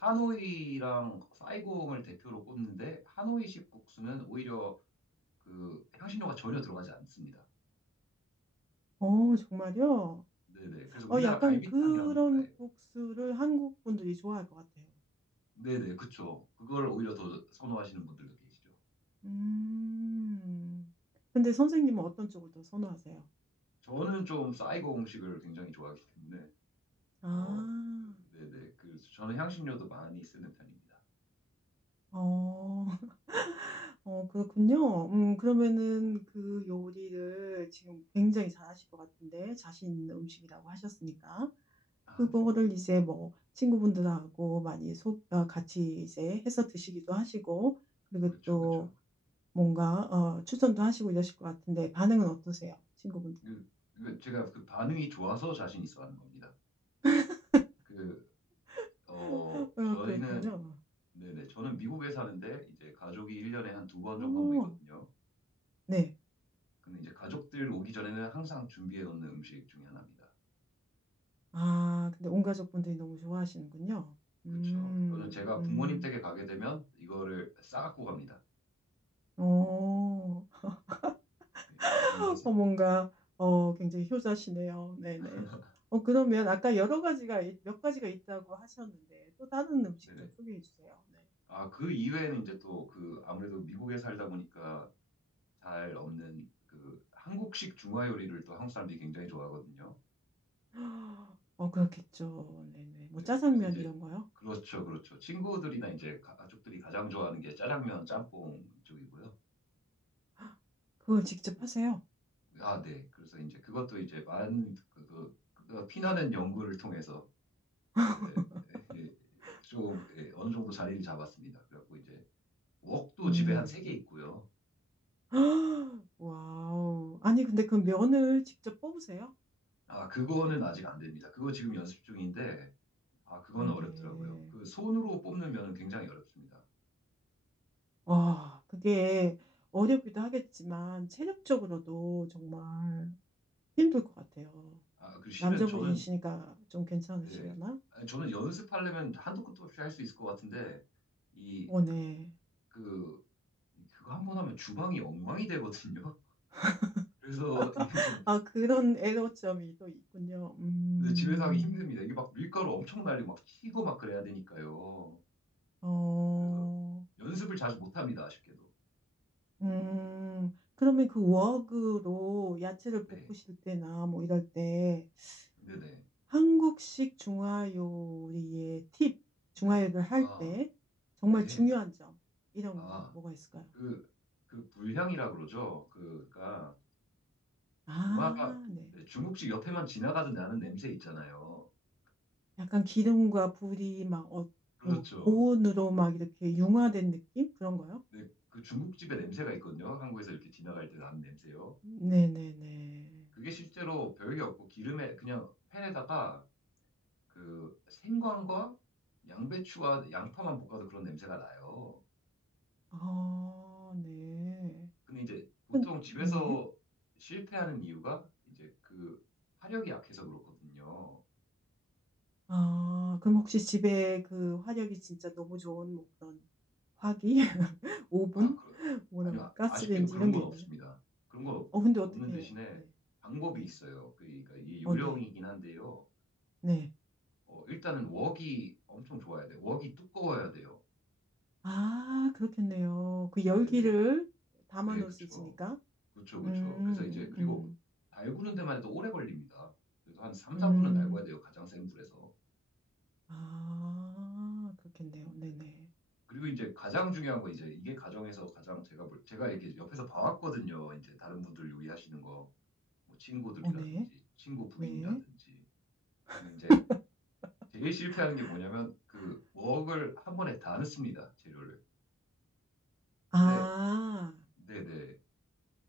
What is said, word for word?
하노이랑 사이공을 대표로 꼽는데 하노이식 국수는 오히려 그 향신료가 전혀 들어가지 않습니다. 어 정말요? 네네. 그래서 어 우리나라 약간 갈비탕이랑 그런 네. 국수를 한국 분들이 좋아할 것 같아요. 네네. 그쵸. 그걸 오히려 더 선호하시는 분들도 계시죠. 음. 근데 선생님은 어떤 쪽을 더 선호하세요? 저는 좀 사이공식을 굉장히 좋아하기 때문에 어 아. 네네. 그래서 저는 향신료도 많이 쓰는 편입니다. 어. 어 그렇군요. 음 그러면은 그 요리를 지금 굉장히 잘하실 것 같은데 자신 있는 음식이라고 하셨으니까. 아 네. 그거를 이제 뭐 친구분들하고 많이 소 어 같이 이제 해서 드시기도 하시고 그리고 그쵸, 또 그쵸. 뭔가 어 추천도 하시고 이러실 것 같은데 반응은 어떠세요? 친구분들? 그 그 제가 그 반응이 좋아서 자신 있어 하는 겁니다. 그 어 어 저희는 그렇군요. 네네. 저는 미국에 사는데 이제 가족이 일 년에 한 두 번 정도 어. 모이거든요. 네. 근데 이제 가족들 오기 전에는 항상 준비해 놓는 음식 중에 하나입니다. 아 근데 온 가족분들이 너무 좋아하시는군요. 그쵸. 저는 음. 제가 부모님 음. 댁에 가게 되면 이거를 싸 갖고 갑니다. 어. 네. 그러면서 어 뭔가 어 굉장히 효자시네요. 네네. 어 그러면 아까 여러 가지가 이 몇 가지가 있다고 하셨는데 또 다른 음식 좀 네네. 소개해 주세요. 네. 아 그 이외에는 인제 또 그 아무래도 미국에 살다 보니까 잘 없는 그 한국식 중화 요리를 또 한국 사람들이 굉장히 좋아하거든요. 어 그렇겠죠. 네네. 뭐 네. 그래서 짜장면 인제 이런 거요? 그렇죠, 그렇죠. 친구들이나 인제 가족들이 가장 좋아하는 게 짜장면, 짬뽕 이쪽이고요. 그걸 직접 하세요? 아 네. 그래서 인제 그것도 이제 많은 그 그 그 피나는 연구를 통해서 예 예 좀 예 어느 정도 자리를 잡았습니다. 그래 갖고 이제 웍도 집에 한 음. 세 개 있고요. 와우. 아니 근데 그 면을 직접 뽑으세요? 아 그거는 아직 안 됩니다. 그거 지금 연습 중인데 아 그거는 아 어렵더라고요. 네. 그 손으로 뽑는 면은 굉장히 어렵습니다. 와 그게 어렵기도 하겠지만 체력적으로도 정말 힘들 것 같아요. 아 그 실은 저는 남자분이시니까 좀 네. 괜찮으시려나? 아니 저는 연습하려면 한도 끝도 없이 할 수 있을 것 같은데 이 어 네. 그 그거 한 번 하면 주방이 엉망이 되거든요. 그래서 이게 좀 아 그런 애로점이 또 있군요. 네 집에서 하기 음. 힘듭니다. 이게 막 밀가루 엄청 날리고 막 튀고 막 그래야 되니까요. 그래서 어. 연습을 자주 못 합니다 아쉽게도. 음. 그러면 그 웍으로 야채를 네. 볶으실 때나 뭐 이럴 때 네네. 한국식 중화 요리의 팁, 중화 요리를 할 아 때 정말 네. 중요한 점 이런 거 아 뭐가 있을까요? 그 그 불향이라 그러죠. 그러니까 중화가 아 네. 네 중국집 옆에만 지나가도 나는 냄새 있잖아요. 약간 기름과 불이 막 어 뭐 그렇죠. 고온으로 막 이렇게 융화된 느낌? 그런 거요? 네. 그 중국집의 냄새가 있거든요. 한국에서 이렇게 지나갈 때 나는 냄새요. 네네네. 그게 실제로 별게 없고 기름에 그냥 팬에다가 그 생강과 양배추와 양파만 볶아도 그런 냄새가 나요. 아 네. 근데 이제 근 보통 네. 집에서 실패하는 이유가 이제 그 화력이 약해서 그렇거든요. 아 그럼 혹시 집에 그 화력이 진짜 너무 좋은 뭐 그런 화기? 아 오븐? 그런 뭐랄까 아니요. 아쉽게도 가스레인지 그런 이런 게 건 있나요? 없습니다. 그런 건 어 근데 없는 어떻게 해요? 대신에 네. 방법이 있어요. 그러니까 이게 어 네. 요령이긴 한데요. 네. 어 일단은 웍이 엄청 좋아야 돼요. 웍이 두꺼워야 돼요. 아 그렇겠네요. 그 네네. 열기를 담아 네 놓을 수 그쵸. 있으니까. 그쵸, 그쵸. 그래서 이제 음 그리고 음. 달구는 데만 해도 오래 걸립니다. 그래서 한 삼사 분은 달궈야 음. 돼요, 가장 센 불에서. 아 그렇겠네요. 네네. 네네. 그리고 인제 가장 중요한 건 이제 이게 가정에서 가장 제가 볼 제가 이렇게 옆에서 봐 왔거든요. 인제 다른 분들 요리하시는 거. 뭐 어 네. 친구들이라든지 친구 네. 부인이라든지. 근데 인제 제일 실패하는 게 뭐냐면 그 웍을 한 번에 다 넣습니다, 재료를. 근데 아. 네네.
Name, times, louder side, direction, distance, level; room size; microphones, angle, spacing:
voice 1, 0.0-3.6 4.0-4.7 5.5-7.4 10.5-12.4 15.6-18.5 23.9-26.5 27.3-27.6 28.3-31.0 42.1-42.3 48.5-48.9 53.4-53.6 54.0-56.5 57.9-58.2 59.1-59.7 59.9-60.5 61.1-64.6 64.9-65.0 66.9-70.3 74.6-78.4 81.7-81.8 82.1-82.3 85.2-85.7 90.1-90.2 91.5-94.8 95.6-96.4 96.7-99.9 103.2-103.8 104.4-106.3 106.7-109.3 112.5-115.3 115.7-117.2 118.1-118.3 118.7-119.1 119.5-122.2 122.8-124.4 129.9-132.7 133.3-136.6 145.0-146.0 147.2-147.5 147.9-150.8 151.4-151.7 152.7-153.2 153.8-156.1 157.2-158.2 158.7-158.8 161.0-165.2 166.4-166.6 167.2-168.7 173.1-173.3 175.6-176.0 179.6-179.8 180.1-180.5 181.3-181.6 182.8-183.1 183.7-184.1 184.5-186.7 188.1-188.5 188.9-191.6 194.8-195.3 198.1-201.7 203.4-206.4 207.4-208.7 209.2-212.0 215.1-215.4 215.8-216.7 217.2-218.3 218.6-219.2 219.6-221.2 228.4-228.7 229.2-230.9 231.3-231.7 232.1-232.8 233.2-236.0 237.5-240.8 243.6-243.9 244.9-245.5 246.3-247.6 248.1-249.7 250.1-252.3 256.3-262.4 263.2-264.0 264.4-265.1 265.5-265.6 266.4-266.7 267.7-271.8 273.3-273.6 274.6-275.2, equal, 75° left, 2.2 m, -39 dB
voice 2, 9.0-10.2 10.9-12.7 12.9-14.9 19.2-20.9 21.3-23.2 27.2-28.2 32.1-38.8 39.2-41.5 42.2-43.3 43.6-47.7 48.1-48.9 49.5-52.8 53.0-53.3 57.0-57.6 58.7-58.9 59.2-60.7 64.2-64.7 65.9-66.1 71.5-74.1 74.4-76.0 79.4-81.1 81.5-83.1 83.4-85.5 85.9-89.3 89.5-89.9 90.4-90.9 100.7-101.3 101.6-104.2 110.4-110.5 111.1-112.0 118.0-118.6 119.4-119.6 123.2-123.8 125.3-129.3 133.6-134.6 138.1-138.6 138.8-139.3 139.7-143.2 143.8-144.0 144.4-144.8 145.4-147.8 151.7-152.3 156.5-157.0 157.6-161.8 165.8-167.0 169.6-170.5 170.8-173.0 173.3-175.5 176.3-179.1 179.6-180.7 181.2-182.1 182.5-183.6 187.9-188.7 192.7-194.4 194.8-198.0 201.8-203.3 212.9-214.9 215.7-215.9 216.2-216.6 222.5-225.0 225.4-226.4 227.0-230.7 231.7-232.5 232.7-232.9 234.9-235.2 236.6-236.9 241.6-244.2 244.7-245.1 245.4-245.8 246.4-247.7 250.5-251.2 253.3-254.7 255.0-255.9 263.6-264.1 264.8-265.2 266.3-266.8 273.3-274.4, right 1 dB, 15° right, 0.4 m, -32 dB
6.0 x 2.1 x 2.5 m
head